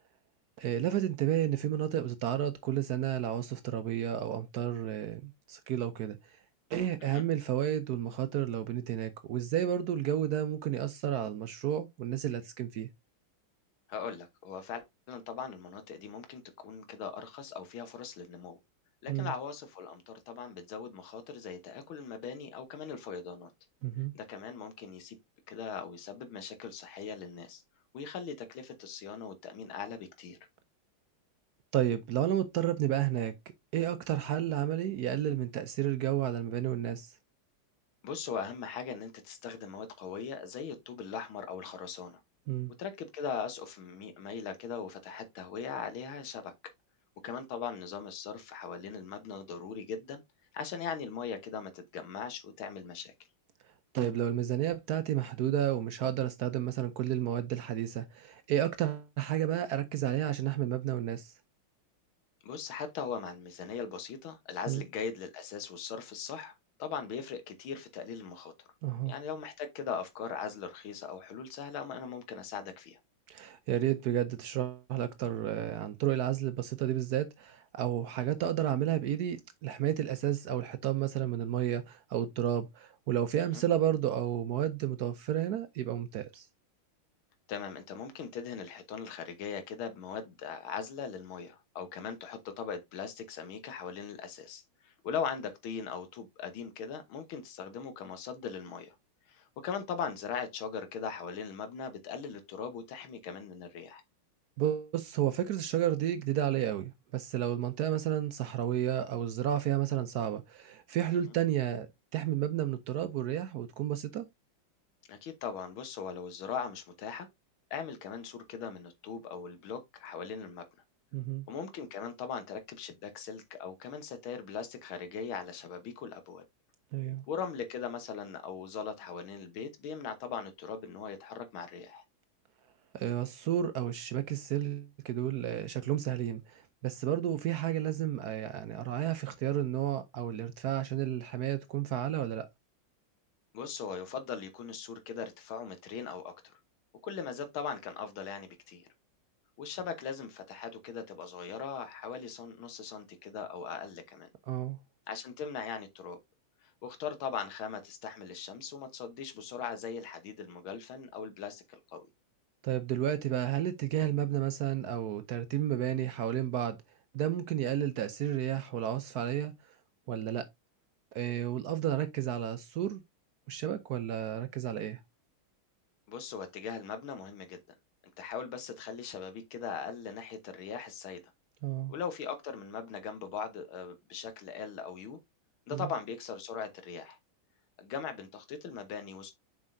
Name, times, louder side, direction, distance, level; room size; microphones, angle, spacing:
voice 1, 0.6-6.2 6.7-12.9 19.1-19.3 23.8-24.1 31.7-33.3 33.7-37.1 42.5-42.7 53.9-61.3 64.7-64.8 68.8-69.1 73.3-86.4 104.6-114.3 121.1-121.4 126.9-127.2 132.9-142.5 154.5-154.8 162.6-166.8 167.1-169.5 170.1-170.5 171.1-173.0 173.5-175.0 181.6-181.9 185.7-185.9, right 11 dB, 75° right, 0.9 m, -31 dB
voice 2, 13.9-18.6 19.0-23.5 24.1-25.2 25.5-27.6 27.9-30.4 38.0-42.2 42.8-46.5 47.2-50.2 50.5-53.1 62.4-68.5 69.1-73.0 83.4-83.6 87.5-99.0 99.3-104.0 115.1-117.3 117.7-120.6 121.5-126.4 127.3-132.0 143.5-146.5 147.0-148.9 149.6-154.3 155.1-156.2 156.6-161.6 161.9-162.0 176.1-177.6 178.2-181.2 181.9-185.2 185.7-187.2 187.8-189.3, left 6 dB, 75° left, 1.9 m, -40 dB
7.2 x 5.4 x 2.6 m
omnidirectional pair, 2.3 m